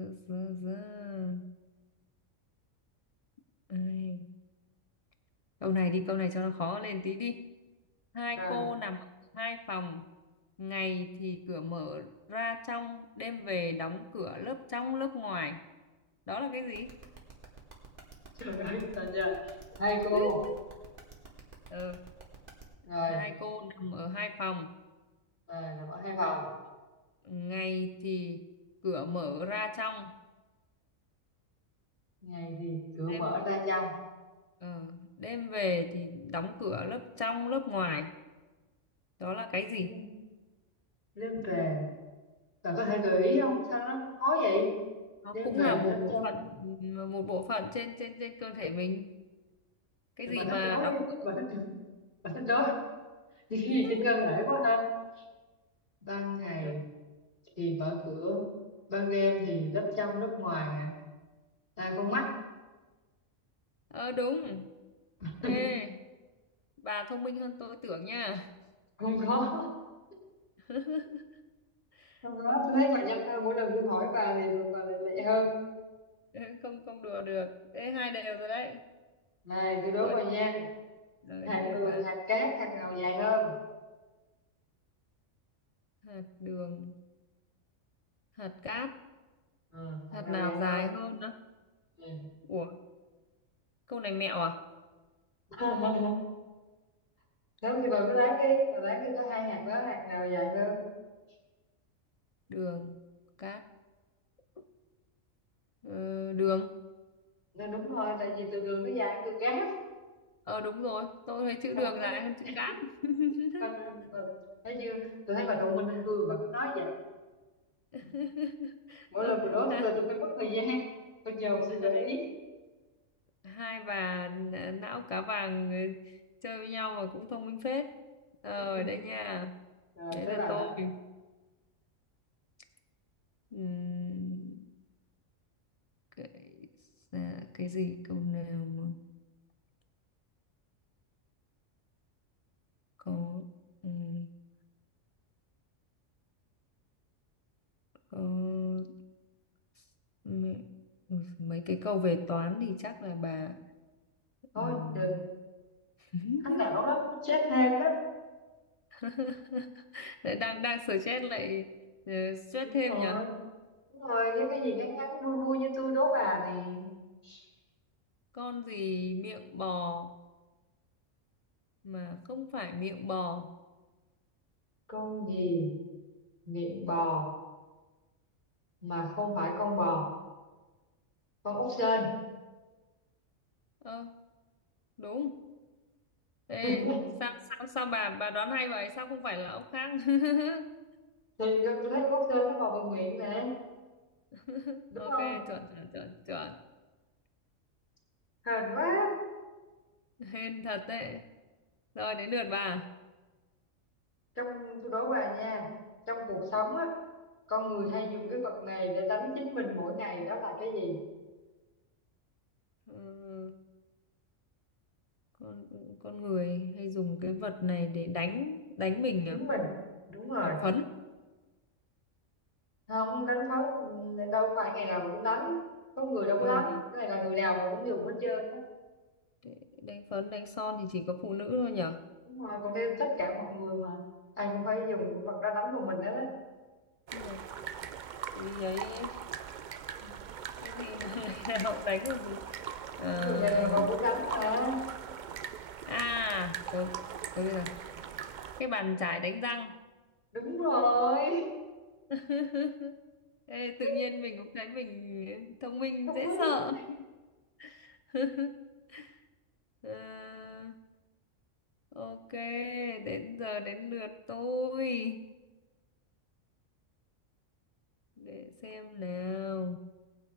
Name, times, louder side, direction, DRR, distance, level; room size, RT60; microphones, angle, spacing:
voice 1, 0.0-1.4 3.7-4.3 5.6-7.4 8.1-9.1 9.3-10.0 10.6-15.6 16.3-16.9 20.1-20.6 21.7-22.0 23.0-24.7 27.2-28.4 28.8-30.1 33.1-33.4 34.6-38.1 39.2-39.9 45.2-49.1 50.2-51.3 53.8-54.3 56.6-56.7 63.9-64.7 65.4-66.0 66.8-68.5 70.7-71.2 72.0-72.2 72.5-72.8 76.3-78.8 80.0-80.2 81.2-82.1 86.0-87.0 88.4-88.9 90.1-91.4 92.5-92.8 93.9-94.6 102.5-103.0 103.4-103.6 104.6-104.7 105.8-106.7 110.5-113.9 117.9-119.4 119.7-119.9 121.9-122.0 123.4-127.9 128.4-129.5 130.1-131.0 133.5-134.6 136.2-136.7 137.1-139.0 143.1-143.5 143.8-144.3 148.1-148.9 150.2-150.6 151.1-153.6 154.6-155.2 156.1-157.0 158.9-161.7 162.1-163.2 168.3-170.1 171.8-173.5 183.8-184.1 185.0-185.3 186.5-186.8 187.2-187.3 187.6-190.6 194.3-196.6 200.2-201.2 201.9-202.9 212.9-213.6 215.4-219.4 220.4-220.9 226.4-226.8 229.4-232.0 237.1-237.4 238.4-239.1 240.6-242.7 243.0-243.9 245.9-246.9 247.4-247.7 248.6-249.7 252.1-252.9 253.5-257.0 257.6-258.6 258.9-259.2 259.8-260.7 261.9-265.2 268.2-269.8, left 4 dB, 55° left, 9 dB, 0.4 m, -35 dB
sound 1, 16.7-22.6, right 4 dB, 40° right, 1.7 m, -50 dB
voice 2, 18.4-19.4 19.8-20.4 22.9-23.2 25.5-26.5 32.2-33.9 39.9-40.0 41.2-41.9 42.6-44.7 45.3-46.3 50.3-51.7 52.2-52.8 53.5-54.8 56.0-56.8 57.6-58.5 58.9-60.9 61.8-62.3 65.2-65.6 69.0-69.7 72.2-75.6 79.4-80.6 81.4-83.5 89.7-90.8 92.0-92.2 95.5-96.2 97.6-100.8 107.5-109.7 111.8-112.1 112.4-112.5 113.6-114.3 114.6-116.9 119.1-120.8 121.2-122.3 128.7-128.9 130.0-130.7 154.5-155.2 156.4-158.0 162.6-163.3 163.9-166.9 167.2-167.4 174.9-175.7 176.4-177.2 178.8-180.0 181.4-182.2 186.6-187.0 191.4-193.5 194.9-195.4 198.4-199.1 204.4-205.7 206.1-206.9 207.5-211.0 219.3-219.7 220.1-220.6 222.9-225.6 226.0-228.6 232.3-234.0 234.4-236.3 240.0-240.1 241.1-241.2 243.1-244.8 250.3-251.4 253.8-253.9 256.1-256.5, left 1 dB, 40° left, -1 dB, 2.8 m, -31 dB
sound 2, 237.1-248.6, right 8 dB, 65° right, 0.4 m, -41 dB
18.0 x 9.1 x 4.6 m, 1.2 s
omnidirectional pair, 1.3 m